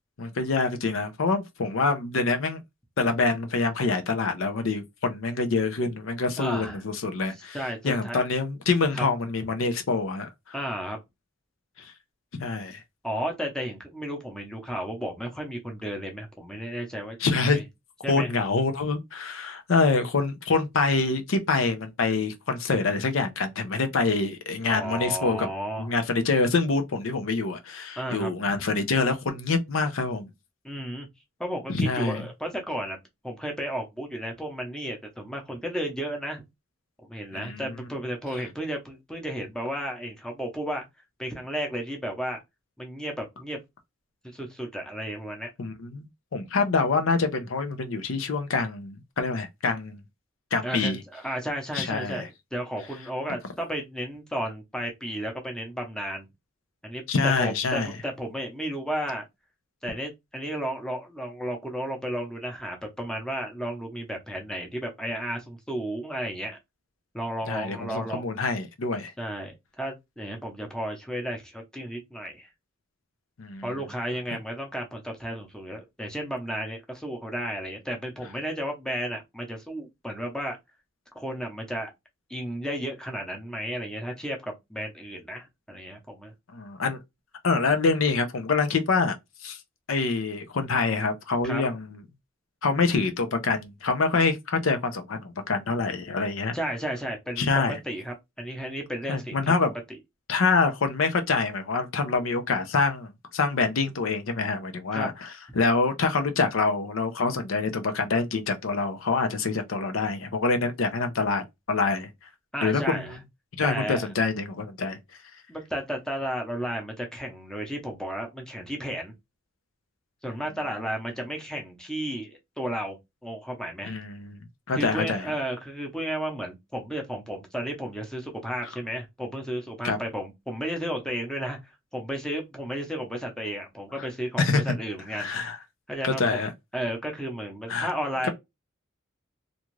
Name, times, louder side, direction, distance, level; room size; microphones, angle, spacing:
voice 1, 0.2-2.6 3.0-7.6 7.8-10.5 11.8-11.9 12.4-12.8 17.2-17.6 18.1-25.5 25.8-30.3 31.7-32.2 37.3-37.9 45.6-46.1 46.3-50.0 50.5-51.0 51.7-52.3 57.1-57.9 67.5-69.1 73.4-73.9 86.5-87.0 87.4-89.1 89.4-89.6 89.9-92.0 92.6-96.5 97.4-97.8 99.1-99.7 100.3-112.1 112.6-113.1 113.6-115.0 123.8-124.4 124.7-125.3 129.8-130.0 134.0-134.1 134.4-134.6 135.1-135.6 136.0-136.5 137.7-137.9, left 4 dB, 80° left, 0.6 m, -26 dB
voice 2, 6.4-6.8 7.5-8.2 8.9-9.0 10.5-11.0 13.0-17.6 18.0-18.3 24.6-25.9 28.0-28.3 30.6-31.1 31.4-33.0 33.2-36.4 37.0-40.8 41.2-42.4 42.8-43.6 44.3-45.5 50.6-56.3 56.8-59.2 59.8-66.6 67.1-68.3 69.2-72.5 73.6-80.6 81.1-81.9 82.3-86.3 91.4-91.6 96.5-97.5 97.9-99.5 104.9-105.1 112.5-113.2 113.6-114.1 115.5-119.1 120.2-123.0 123.2-123.9 124.8-131.6 131.9-135.3 135.9-136.5 136.7-138.3, equal, 5° left, 0.7 m, -33 dB
2.5 x 2.3 x 3.0 m
head